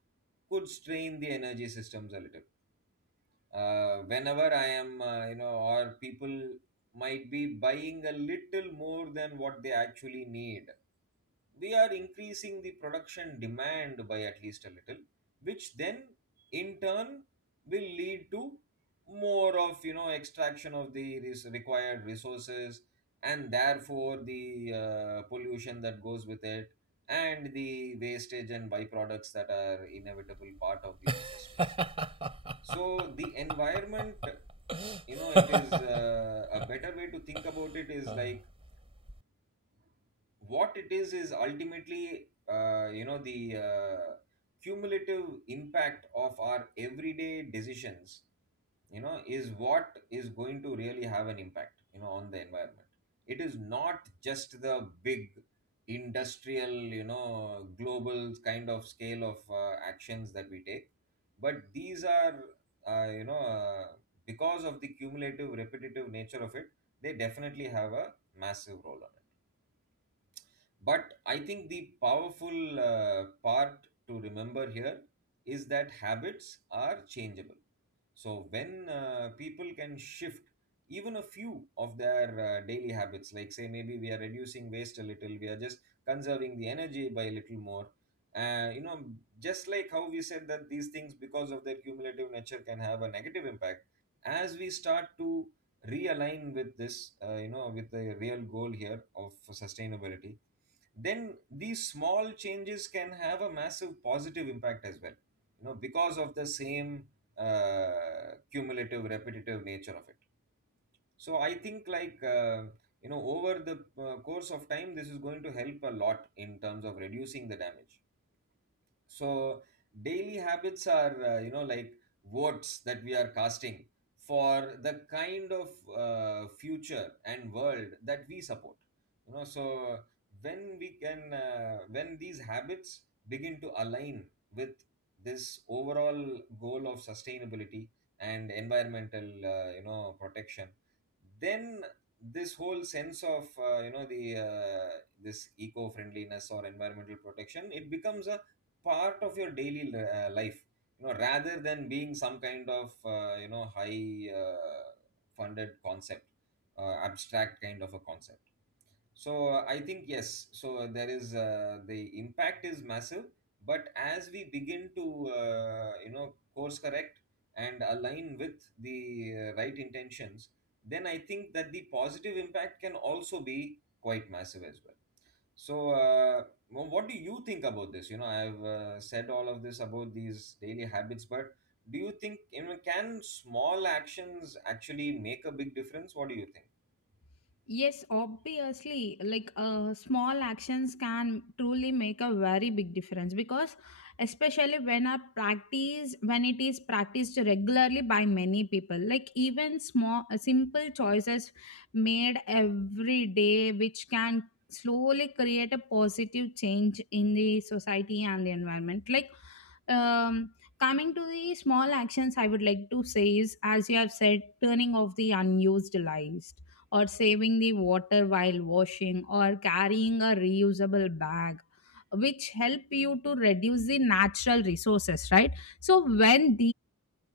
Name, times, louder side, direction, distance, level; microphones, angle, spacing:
voice 1, 0.5-2.4 3.5-6.6 6.9-10.8 11.6-15.0 15.4-16.1 16.5-17.2 17.7-18.6 19.1-22.8 23.2-26.7 27.1-31.5 32.6-34.4 35.1-38.4 40.4-44.2 44.6-48.2 48.9-52.8 53.3-55.3 55.9-60.9 61.4-62.5 62.8-64.0 64.3-66.7 67.0-69.1 70.8-75.1 75.5-77.5 78.2-80.4 80.9-85.8 86.1-87.9 88.3-93.8 94.2-95.5 95.8-100.4 101.0-105.2 105.6-107.1 107.4-110.1 111.2-112.8 113.0-117.8 119.1-119.7 119.9-122.0 122.2-123.8 124.3-128.7 129.3-130.0 130.4-133.0 133.3-134.7 135.2-137.9 138.2-140.7 141.2-141.9 142.2-148.4 148.8-150.6 151.0-155.0 155.4-156.2 156.8-158.4 159.2-163.3 163.6-167.1 167.6-170.5 170.8-173.8 174.0-174.9 175.6-181.5 181.9-186.5, right 4 dB, 45° right, 3.9 m, -35 dB
sound 1, 30.0-39.2, right 2 dB, 25° right, 5.4 m, -34 dB
voice 2, 187.7-204.5 204.7-210.5 210.8-216.5 216.9-221.6 222.1-226.7, left 3 dB, 75° left, 1.7 m, -28 dB
head